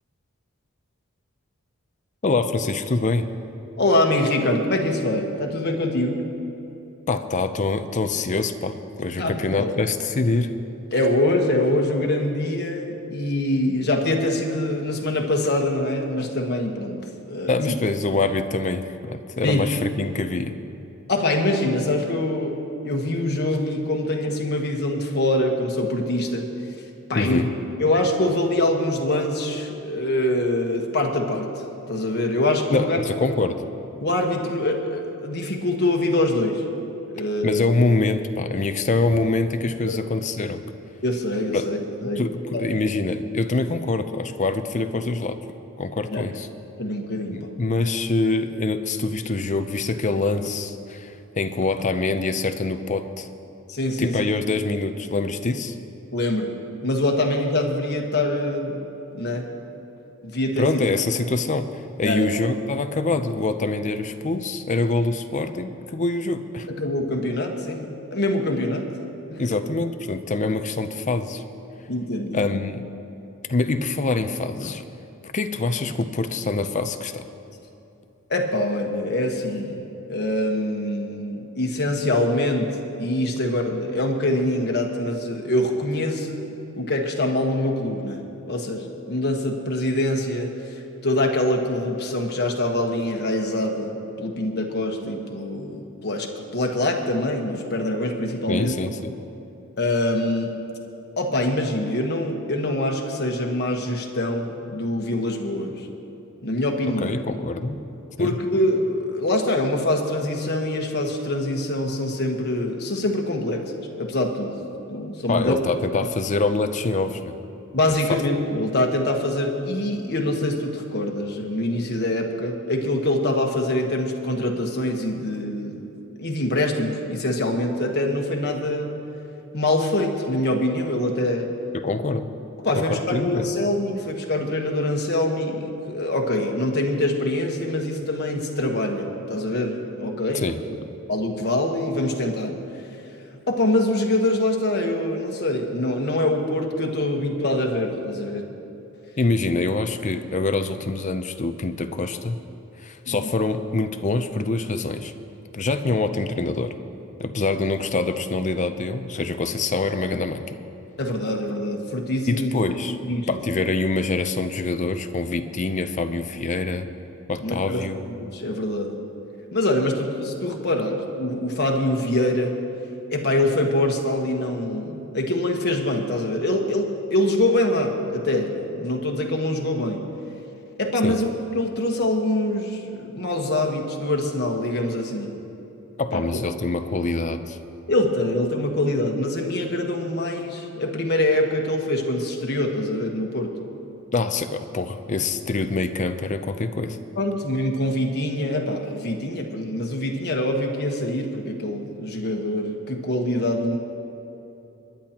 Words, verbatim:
Olá, Francisco, tudo bem? Olá, amigo Ricardo, como é que isso vai? Está tudo bem contigo? Pá, tá, estou ansioso, pá. Hoje o Ah, campeonato vai-se decidir. é hoje, é hoje o grande dia e já podia ter sido na semana passada, não é? Mas também, pronto. eh, Ah, mas tive- depois o árbitro também, pronto, era o mais Sim. fraquinho que havia. Ah, pá, imagina, sabes que eu, eu vi o jogo e como tenho assim uma visão de fora, como sou portista, pá, eu, Uhum. eu acho que houve ali alguns lances eh, de parte a parte, estás a ver? Eu acho que o, Não, mas eu ga- concordo. o árbitro eh, dificultou a vida aos dois. Mas é o momento, pá. A minha questão é o momento em que as coisas aconteceram. Eu sei, eu sei, Pronto, eu tu- sei. imagina, eu também concordo. Acho que o árbitro falha para os dois lados. Concordo com É, isso. falhou um bocadinho, pá. Mas eh, eu não- se tu viste o jogo, viste aquele lance em que o Otamendi acerta no pote, Sim, sim, tipo aí aos sim. dez minutos, lembras disso? Lembro. Mas o Otamendi já deveria estar, eh, né? Devia ter Pronto, é sido. essa a situação. Aí o É, jogo estava acabado. O Otamendi era expulso, era gol do Sporting, acabou aí o jogo. acabou o campeonato, sim. Mesmo o campeonato. Exatamente, portanto, também é uma questão de fases. Entendo, entendo. Ahm, e por falar em fases, porquê é que tu achas que o Porto está na fase que está? Epá, olha, é assim. Hum, essencialmente, e isto agora é um bocadinho ingrato, mas eu reconheço o que é que está mal no meu clube, né? Ou seja, mudança de presidência, toda aquela corrupção que já estava ali enraizada pelo Pinto da Costa e pelo, pelas, pela claque também, dos Pé-Dragões Sim, principalmente. sim, sim. Hum, opa, imagina, eu não, eu não acho que seja má gestão do Vilas Boas, na minha Ok, opinião. concordo. Porque Sim. lá está, é uma fase de transição e as fases de transição são sempre, são sempre complexas, apesar de tudo. São Pá, ele está a mudanças. tentar fazer omeletes sem ovos, né? De facto. Basicamente, ele está a tentar fazer, e eu não sei se tu te recordas, no início da época, aquilo que ele estava a fazer em termos de contratações e de, e de empréstimos, essencialmente, até não foi nada mal feito, na minha opinião. Ele até Eu concordo. Pá, foi Concordo buscar o plenamente. Anselmi, foi buscar o treinador Anselmi. Ok, não tem muita experiência, mas isso também se trabalha. Estás a ver? Ok, Sim. vale o que vale e vamos tentar. Opa, mas os jogadores lá está, eu não sei. Não, não é o Porto que eu estou habituado a ver. Estás a ver? Imagina, eu acho que agora os últimos anos do Pinto da Costa só foram muito bons por duas razões. Para já tinha um ótimo treinador, apesar de eu não gostar da personalidade dele, ou seja, o Conceição era uma grande máquina. É verdade, é verdade. E Fortíssimo depois, e pá, isto. tiveram aí uma geração de jogadores com Vitinha, Fábio Vieira, Mas Otávio. parece- É verdade. Mas olha, mas tu- se tu reparares, o, o Fábio Vieira, epá, ele foi para o Arsenal e não. Aquilo não lhe fez bem, estás a ver? Ele, ele, ele jogou bem lá, até. Não estou a dizer que ele não jogou bem. Epá, mas eu Sim. acho que ele trouxe alguns maus hábitos do Arsenal, digamos assim. Ah pá, mas ele tem uma qualidade. Ele tem, ele tem uma qualidade, mas a mim agradou-me mais a primeira época que ele fez, quando se estreou, estás a ver, no Porto. Ah, sei lá, porra, esse trio de meio campo era qualquer coisa. Pronto, mesmo com Vitinha, epá, Vitinha, mas o Vitinha era óbvio que ia sair, porque aquele jogador, que qualidade.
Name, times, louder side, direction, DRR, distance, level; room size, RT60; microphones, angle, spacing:
voice 1, 2.2-3.3 7.1-10.5 17.5-20.5 27.2-27.5 32.7-33.6 37.4-40.6 41.5-41.7 42.0-45.4 45.8-46.5 47.3-53.3 54.0-55.8 60.6-66.7 69.4-71.4 72.3-72.9 73.5-74.8 75.3-77.2 98.5-99.1 107.0-107.8 108.2-108.4 115.3-117.3 117.9-118.2 131.7-132.3 132.8-133.5 140.3-140.6 149.2-152.4 152.8-155.1 155.5-156.7 157.2-160.4 162.3-163.0 163.3-166.9 167.3-168.0 181.0-181.2 186.0-187.6 194.1-197.0, left 3 dB, 35° left, 9 dB, 0.6 m, -25 dB
voice 2, 3.8-6.2 9.2-9.7 10.9-17.5 19.4-19.6 21.1-22.6 22.8-26.5 27.1-27.4 27.8-31.5 31.9-33.0 34.0-36.7 37.1-37.7 39.8-40.0 41.0-42.2 42.5-42.7 46.1-46.2 46.8-47.5 53.7-54.2 56.1-56.5 56.8-58.8 59.1-59.5 60.2-60.7 62.0-62.5 66.7-68.9 69.3-69.6 71.9-72.6 78.3-79.8 80.1-82.7 83.0-98.7 99.8-100.6 101.2-105.9 106.4-107.1 108.2-114.6 114.9-115.6 117.7-125.9 126.2-128.9 129.5-131.5 132.6-140.5 141.1-142.5 143.5-148.5 153.1-153.3 161.0-162.5 163.1-163.4 167.4-167.8 168.2-168.9 169.5-172.6 173.1-180.0 180.8-185.3 186.1-186.2 187.9-193.6 197.1-203.8, left 1 dB, 55° left, 2 dB, 1.3 m, -24 dB
28.5 x 10.5 x 2.9 m, 2.8 s
head